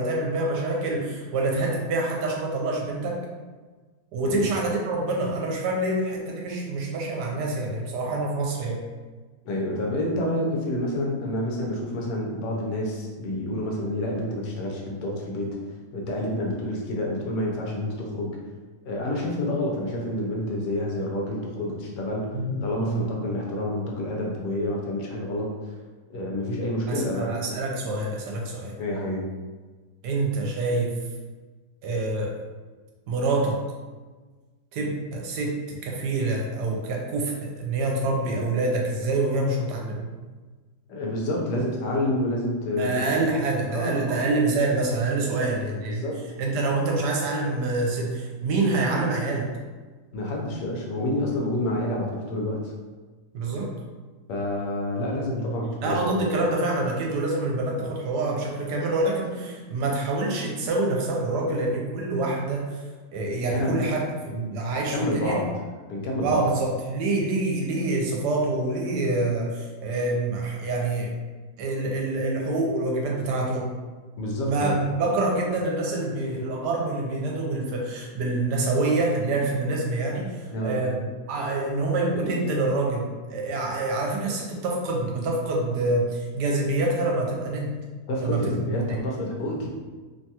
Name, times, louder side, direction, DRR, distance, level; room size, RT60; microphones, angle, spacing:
voice 1, 0.0-3.2 4.1-8.8 22.3-22.5 22.9-23.1 26.9-28.7 30.0-30.9 31.8-32.3 33.1-33.6 34.7-40.0 42.8-46.0 46.4-49.5 53.3-53.7 55.8-62.8 63.1-65.4 66.2-71.1 71.6-73.7 74.4-80.4 80.6-81.0 81.3-87.7 88.2-88.8, right 2 dB, 80° right, 0 dB, 1.2 m, -26 dB
voice 2, 9.4-15.6 15.9-18.4 18.8-25.5 26.1-27.3 28.8-29.3 40.9-43.0 43.7-44.2 45.2-45.5 45.9-46.2 50.1-52.7 54.3-56.2 63.5-63.8 64.9-65.5 65.9-66.4 74.2-74.8 80.5-80.8 88.1-89.7, left 1 dB, 80° left, -1 dB, 1.2 m, -28 dB
3.1 x 2.3 x 2.7 m, 1.4 s
omnidirectional pair, 1.8 m